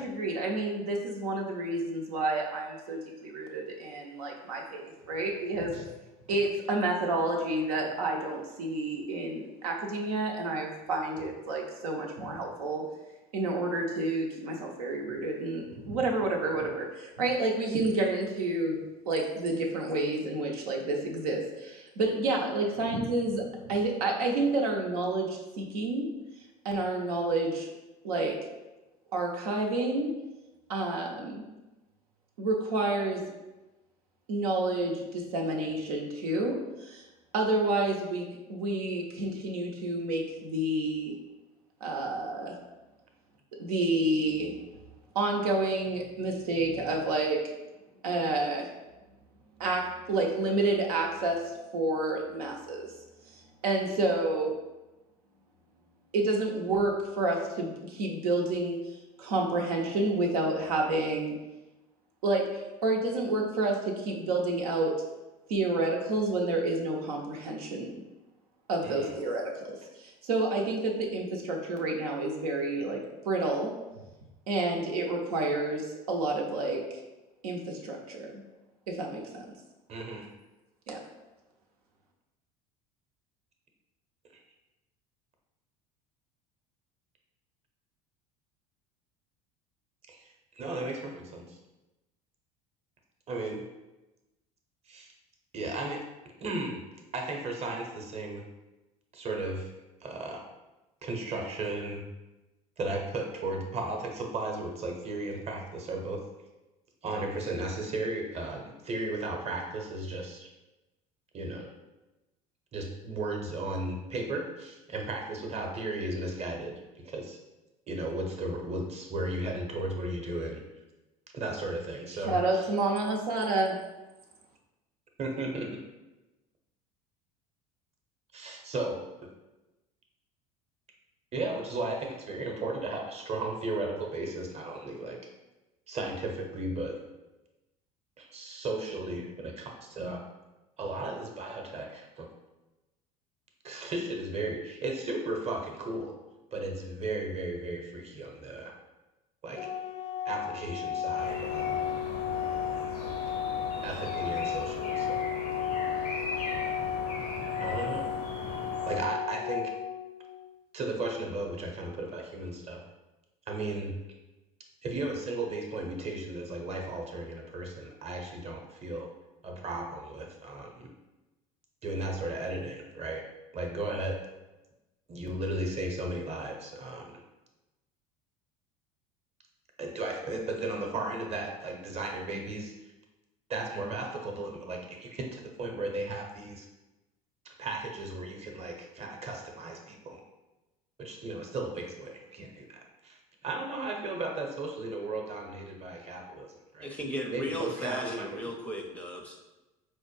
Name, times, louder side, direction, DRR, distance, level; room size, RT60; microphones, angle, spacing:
voice 1, 0.0-5.7 6.3-12.8 13.3-18.8 19.1-26.1 26.6-27.7 28.0-28.6 29.1-30.1 30.7-31.4 32.4-33.2 34.3-36.6 36.8-37.0 37.3-41.1 41.8-42.6 43.6-44.5 45.1-47.4 48.0-48.7 49.6-51.4 51.7-52.9 53.6-54.5 56.1-58.8 59.2-61.3 62.2-64.9 65.5-68.0 68.7-73.7 74.5-76.8 77.4-78.3 78.9-79.4 80.9-81.0 122.3-123.8, right 2 dB, 80° right, 0 dB, 0.6 m, -29 dB
voice 2, 68.8-69.2 79.9-80.3 84.3-84.4 90.1-91.6 93.3-93.6 94.9-95.1 95.5-96.0 96.4-96.8 97.1-98.4 99.1-99.7 100.0-100.4 101.0-102.1 102.8-106.2 107.0-110.5 111.3-111.7 112.7-117.4 117.9-120.6 121.3-122.7 125.2-125.7 128.3-129.0 131.3-135.2 135.9-137.0 138.2-140.2 140.8-142.3 143.6-146.1 146.5-148.7 149.4-149.7 150.2-151.9 153.8-155.3 157.6-158.1 158.9-159.7 160.7-162.8 163.5-163.9 164.8-169.1 169.4-170.9 171.8-173.2 173.5-174.2 175.1-177.1 179.8-182.7 183.5-186.7 187.4-190.2 191.0-196.9 197.3-198.3, right 2 dB, 35° right, 2 dB, 0.8 m, -35 dB
Organ, 149.6-160.6, left 9 dB, 60° left, 0.4 m, -33 dB
sound 1, 151.2-159.0, left 2 dB, 90° left, 0.9 m, -39 dB
voice 3, 196.8-199.4, equal, 5° left, 0 dB, 0.5 m, -35 dB
4.5 x 2.1 x 3.1 m, 1.0 s
hypercardioid pair, 70°, 19 cm